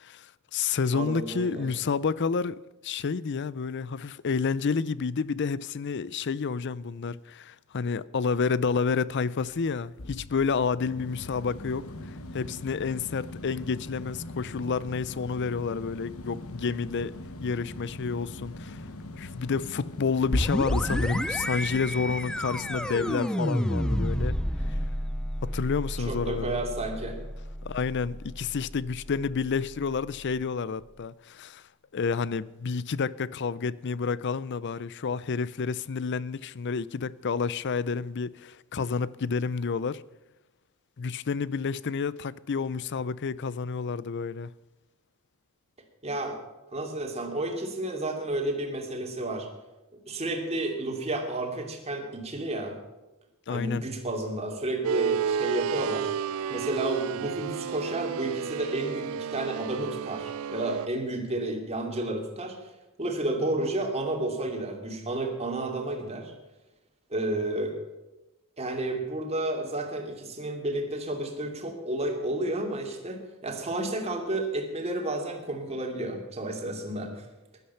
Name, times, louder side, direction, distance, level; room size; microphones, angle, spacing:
voice 1, 0.0-2.5 2.8-11.9 12.3-17.1 17.4-18.8 19.2-24.4 24.7-24.8 25.4-26.6 27.6-31.6 31.9-40.0 41.0-44.5 53.5-53.8, left 5 dB, 55° left, 0.5 m, -29 dB
voice 2, 0.9-1.7 26.1-27.2 46.0-46.4 46.7-49.5 50.1-52.8 53.5-56.1 56.5-62.6 63.0-66.3 67.1-67.8 68.6-77.3, right 1 dB, 30° right, 2.7 m, -31 dB
sound 1, 9.4-23.2, left 2 dB, 75° left, 1.2 m, -42 dB
sound 2, 20.3-29.9, equal, 5° left, 0.5 m, -31 dB
sound 3, 54.8-60.9, right 7 dB, 65° right, 0.4 m, -31 dB
16.0 x 11.5 x 5.7 m
head